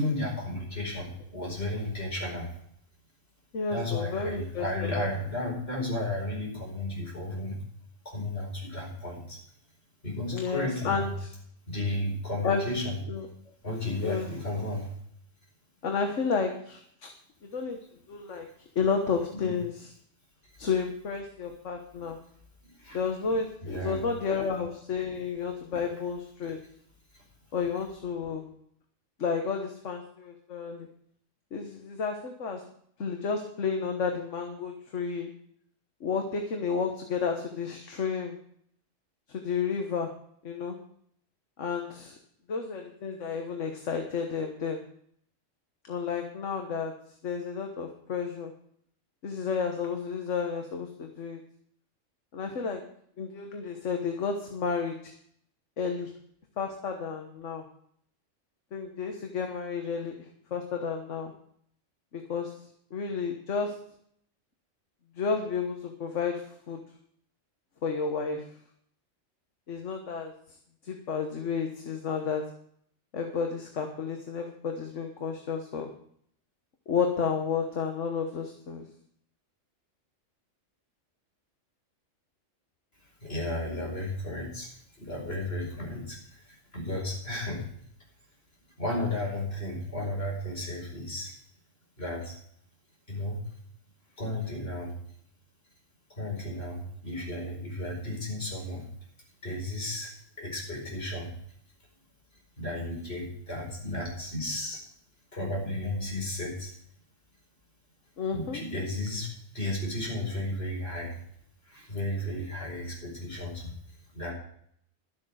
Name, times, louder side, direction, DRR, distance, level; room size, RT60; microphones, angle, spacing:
voice 1, 0.0-2.5 3.7-7.6 8.1-9.4 10.0-11.1 11.7-13.0 13.6-14.9 19.3-19.5 22.6-23.0 23.6-24.0 83.2-87.6 88.8-91.3 92.0-92.4 93.1-93.4 94.2-94.9 96.1-98.9 99.4-101.3 102.6-104.8 105.3-106.7 108.3-111.2 111.6-113.7 114.1-114.3, left 1 dB, 50° left, -2 dB, 5.1 m, -33 dB
voice 2, 3.5-5.1 10.3-11.3 12.4-12.6 13.1-13.3 14.0-14.3 15.8-17.1 17.5-17.8 18.1-18.5 18.7-19.9 20.6-22.2 22.9-26.6 27.5-28.5 29.2-30.9 31.5-32.6 33.0-35.3 36.0-38.4 39.3-40.1 40.4-40.8 41.6-42.2 42.5-44.8 45.9-46.9 47.2-48.5 49.2-51.4 52.3-52.8 53.2-55.1 55.8-56.1 56.6-57.6 58.7-60.1 60.5-61.3 62.1-62.5 62.9-63.7 65.2-66.8 67.8-68.4 69.7-70.3 70.8-72.4 73.1-75.9 76.9-78.9 108.2-108.6, left 5 dB, 70° left, 4 dB, 1.6 m, -31 dB
12.5 x 8.2 x 6.4 m, 0.65 s
omnidirectional pair, 1.3 m